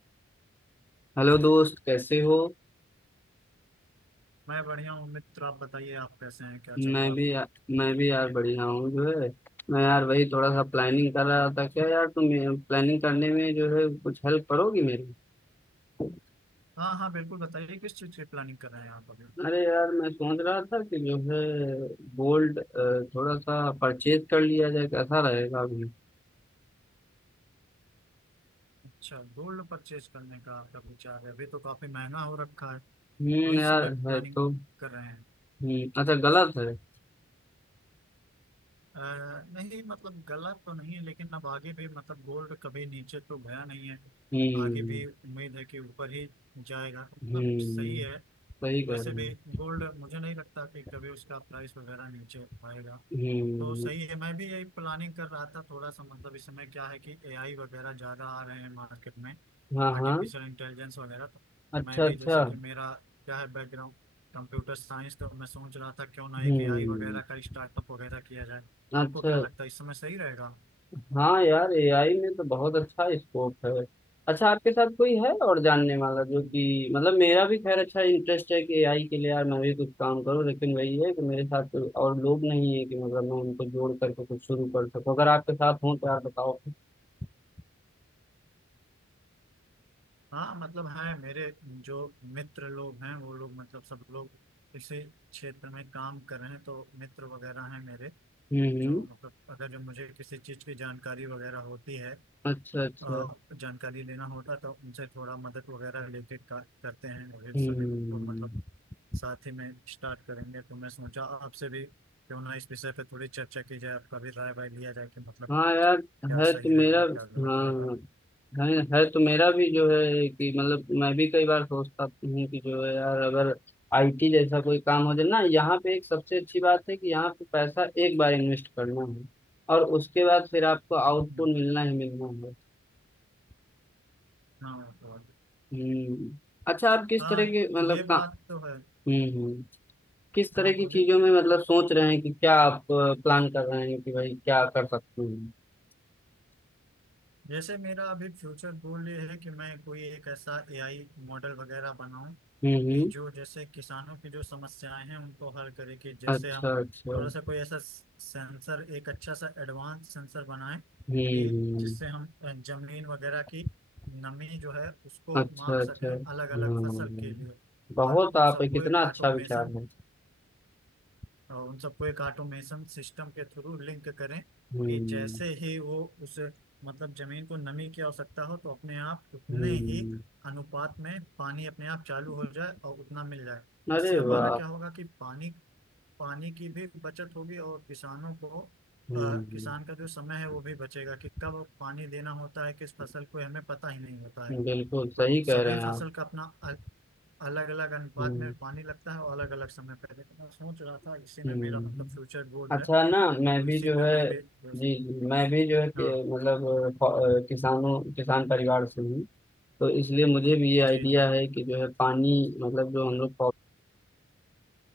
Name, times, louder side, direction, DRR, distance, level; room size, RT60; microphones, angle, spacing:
voice 1, 1.2-2.5 6.8-9.3 9.7-15.1 16.0-16.2 19.4-25.9 33.2-34.6 35.6-36.8 44.3-45.0 47.2-48.0 48.6-49.3 53.1-53.9 59.7-60.3 61.7-62.5 66.4-67.2 68.9-69.5 70.9-73.9 74.3-86.7 98.5-99.1 102.4-103.3 107.5-108.5 115.5-118.0 118.5-123.6 123.9-129.3 129.7-132.5 135.7-136.4 136.7-138.2 139.1-139.6 140.3-145.5 152.6-153.1 156.3-157.3 161.1-162.0 165.3-166.3 166.5-167.3 167.9-169.9 174.7-175.4 179.5-180.2 183.9-184.6 189.1-189.6 194.5-196.0 198.2-198.5 201.4-202.0 202.7-204.4 204.7-209.3 209.8-213.5, left 1 dB, 10° left, 0.6 m, -26 dB
voice 2, 4.5-7.2 16.8-19.3 29.0-32.8 33.4-34.4 34.8-35.2 38.9-44.1 44.5-48.2 48.9-53.0 53.6-59.4 59.9-61.3 61.8-63.0 63.3-63.9 64.3-68.7 68.9-70.6 76.4-76.6 90.3-94.3 94.7-98.1 98.8-99.2 99.5-102.2 103.0-108.5 109.1-111.9 112.3-115.5 116.3-117.9 131.1-131.5 134.6-135.3 137.2-138.9 140.6-141.1 147.4-152.4 152.9-156.7 157.1-160.8 161.3-163.7 164.1-167.6 168.0-169.7 171.5-174.4 174.9-176.6 176.8-180.1 180.4-183.7 183.9-185.6 186.2-188.7 189.1-194.6 195.2-196.8 197.4-202.9 203.6-204.8 205.9-206.2 210.8-211.3, right 3 dB, 90° right, 5.7 m, -39 dB
open air
head